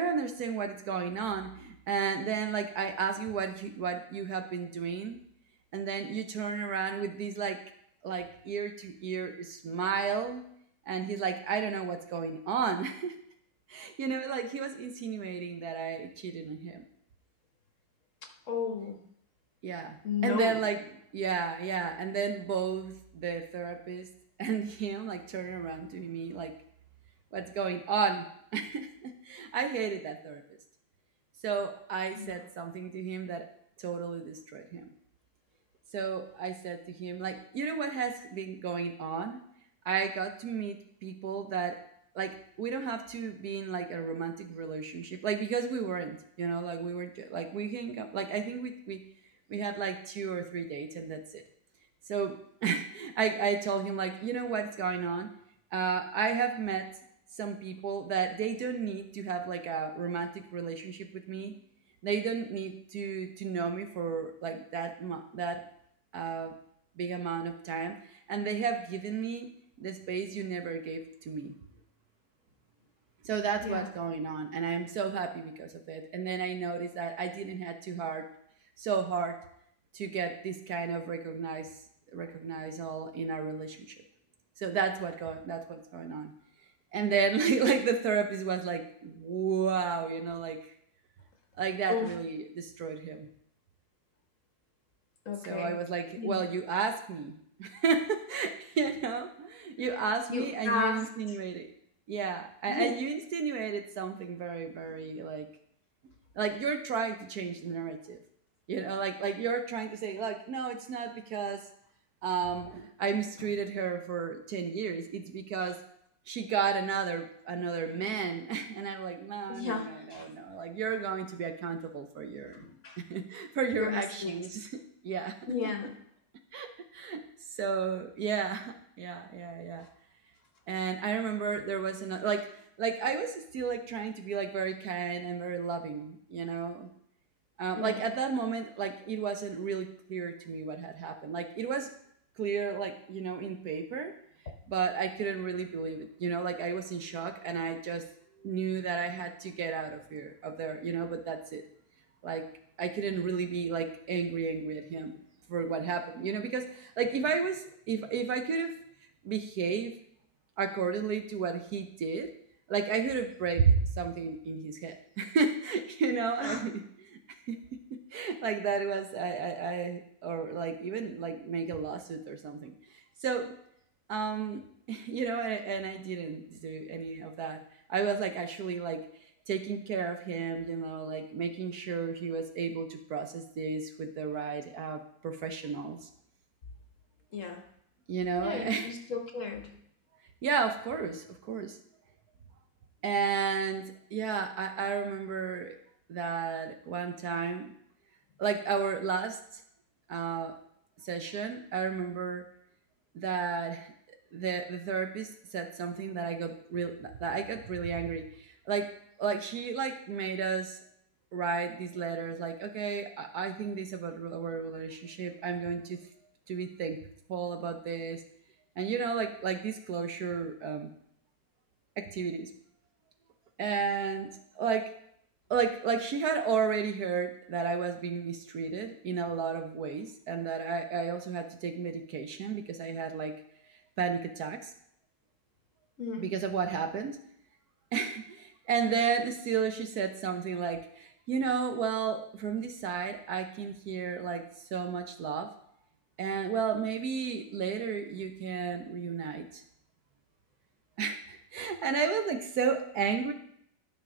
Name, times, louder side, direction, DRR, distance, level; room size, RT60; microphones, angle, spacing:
voice 1, 0.0-5.2 5.7-7.6 8.0-10.4 10.9-13.2 13.7-16.8 19.6-20.0 20.2-20.8 21.1-24.1 24.4-26.5 27.3-28.3 28.5-30.4 31.4-33.4 33.8-34.9 35.9-39.4 39.8-41.8 42.1-49.0 49.5-51.4 52.1-52.3 52.6-55.3 55.7-56.9 57.3-61.5 62.0-65.6 66.1-66.5 67.0-69.5 69.8-71.5 73.2-78.2 78.8-79.3 79.9-81.7 82.1-83.9 84.6-86.3 86.9-90.6 91.6-93.3 95.5-101.7 102.1-105.5 106.4-108.2 108.7-111.6 112.2-115.8 116.3-122.6 123.1-125.3 126.5-127.2 127.6-129.9 130.7-132.5 132.8-136.9 137.6-141.9 142.4-144.1 144.7-148.0 148.4-151.6 152.2-152.4 152.8-155.2 155.5-158.7 159.2-159.9 160.6-162.3 162.7-167.2 167.5-167.6 168.1-173.5 174.1-174.6 174.9-177.6 177.9-179.0 179.5-186.1 188.1-188.9 190.4-191.8 193.0-195.8 196.1-197.7 198.4-199.6 200.1-200.5 201.0-202.4 203.1-203.9 204.3-208.9 209.2-210.8 211.3-216.0 216.5-217.0 217.3-218.2 218.8-220.9 222.0-222.5 223.6-224.3 224.6-224.9 225.5-233.3 234.0-234.7 236.2-237.2 237.9-245.5 246.2-249.6 251.0-253.3, right 6 dB, 65° right, 7 dB, 1.1 m, -33 dB
voice 2, 18.5-19.0 20.0-20.6 32.1-32.4 73.6-73.9 91.9-92.1 95.3-95.8 96.2-96.4 100.3-101.4 102.7-102.9 115.6-115.7 117.5-117.6 117.9-118.1 119.5-120.6 122.5-123.0 123.8-124.4 125.5-126.0 137.8-138.0 166.4-166.6 187.3-187.6 188.4-189.7 236.0-236.3, left 5 dB, 55° left, 4 dB, 1.1 m, -34 dB
12.5 x 5.4 x 3.7 m, 0.69 s
omnidirectional pair, 1.9 m